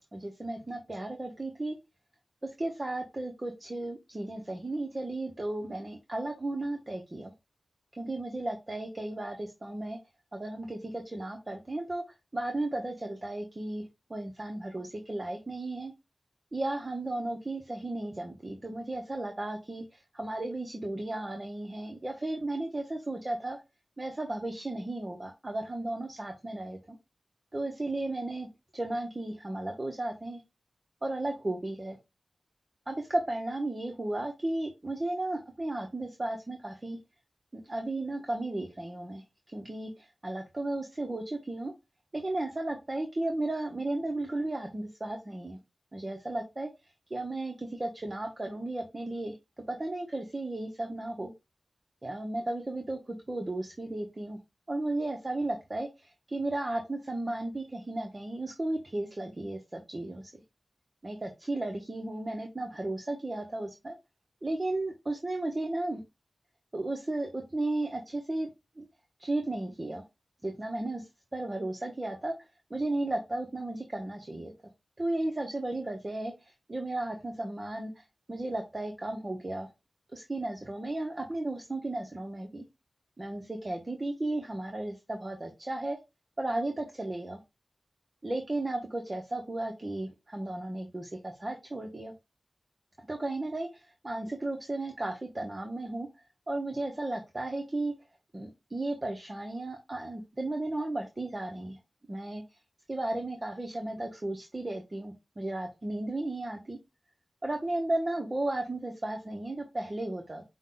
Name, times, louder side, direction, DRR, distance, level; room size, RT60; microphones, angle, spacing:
voice 1, 0.1-1.8 2.4-7.3 8.0-10.0 10.3-12.0 12.3-15.9 16.5-23.6 24.0-27.0 27.5-28.5 28.7-30.4 31.0-32.0 32.9-37.0 37.5-41.7 42.1-45.6 45.9-49.3 49.7-51.3 52.0-54.4 54.7-60.3 61.0-64.0 64.4-66.0 66.7-68.5 68.8-68.9 69.2-70.0 70.4-74.5 75.0-79.7 80.1-82.6 83.2-86.0 86.4-87.4 88.2-92.1 93.1-96.1 96.5-97.9 98.3-101.8 102.1-102.4 102.9-106.8 107.4-110.4, right 2 dB, 35° right, 3 dB, 0.8 m, -34 dB
5.4 x 2.1 x 3.7 m, 0.23 s
cardioid pair, 50°, 0 cm